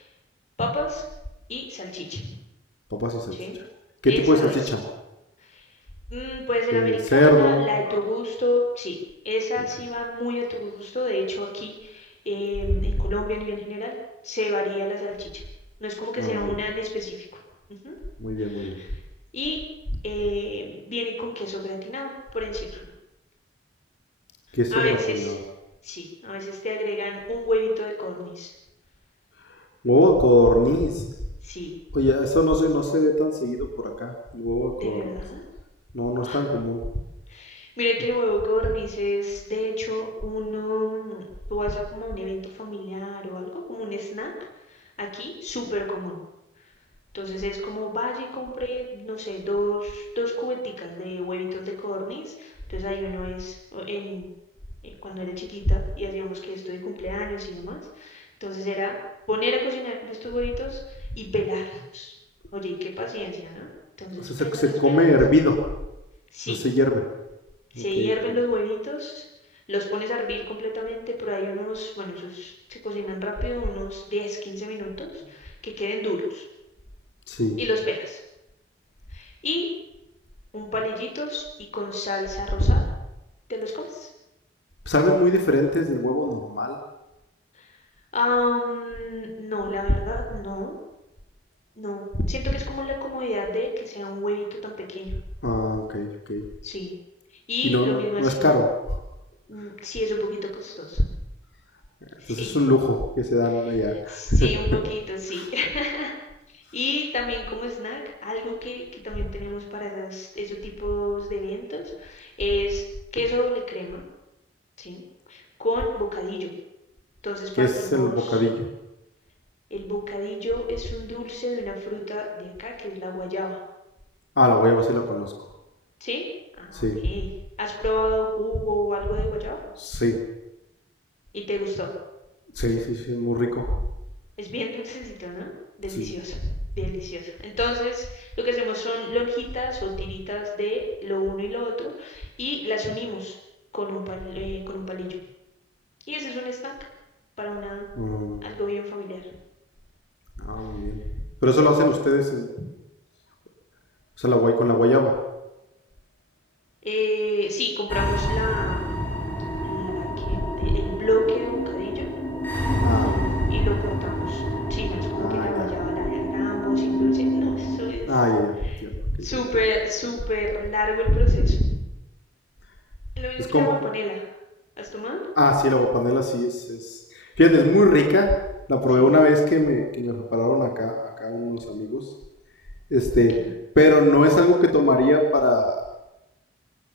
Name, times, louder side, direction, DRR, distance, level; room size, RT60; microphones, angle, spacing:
voice 1, 0.6-1.0 1.5-2.3 3.4-3.6 4.1-4.7 6.1-9.0 9.2-14.0 14.2-15.4 15.8-17.2 17.8-18.0 18.4-18.9 19.3-19.6 20.0-22.8 24.7-25.3 25.8-28.5 31.4-31.7 34.8-35.4 36.2-36.5 37.3-41.2 41.5-44.3 45.0-46.2 47.1-54.3 55.0-59.0 59.3-60.8 61.2-62.1 62.5-63.7 64.0-65.2 66.3-66.6 67.8-69.2 69.7-76.4 77.6-78.2 79.1-79.7 80.5-81.4 81.7-82.8 83.5-84.1 88.1-90.8 91.8-95.1 96.6-96.9 97.5-98.5 99.5-101.0 102.4-102.6 104.1-106.1 106.7-112.8 113.1-114.0 114.8-115.0 115.3-116.5 117.2-118.4 119.7-123.6 126.0-126.2 126.6-127.3 127.6-129.6 131.3-131.9 134.4-135.5 135.8-136.3 136.8-143.4 143.7-145.1 146.1-146.7 147.4-147.9 148.4-149.2 156.8-158.9 159.6-162.1 163.5-164.4 164.7-168.1 169.2-171.6 173.2-174.2 174.8-175.2 179.0-179.2 183.2-183.5, left 1 dB, 40° left, 2 dB, 5.9 m, -29 dB
voice 2, 2.9-3.4 4.0-4.8 6.7-8.0 9.6-9.7 16.2-16.6 18.2-18.8 24.5-25.4 29.8-31.0 31.9-35.0 35.9-36.8 55.7-55.8 64.2-65.6 66.5-67.0 67.7-68.4 77.3-77.6 82.6-82.8 84.9-86.8 95.4-96.4 97.6-98.7 102.3-104.8 105.3-105.5 117.6-118.7 124.4-125.3 126.8-127.0 129.8-130.2 132.6-133.6 135.9-136.1 148.0-148.4 150.4-151.0 151.4-152.5 154.2-155.1 160.3-160.4 162.8-163.3 165.2-165.7 168.0-168.5 168.8-169.0 169.3-169.4 171.1-171.7 173.4-173.7 175.4-177.0 177.4-178.3 178.7-182.0 182.9-183.4 183.7-186.0, left 1 dB, 90° left, 3 dB, 3.0 m, -21 dB
sound 1, 157.9-167.9, equal, 10° left, 4.7 m, -27 dB
25.0 x 19.0 x 7.2 m, 0.92 s
head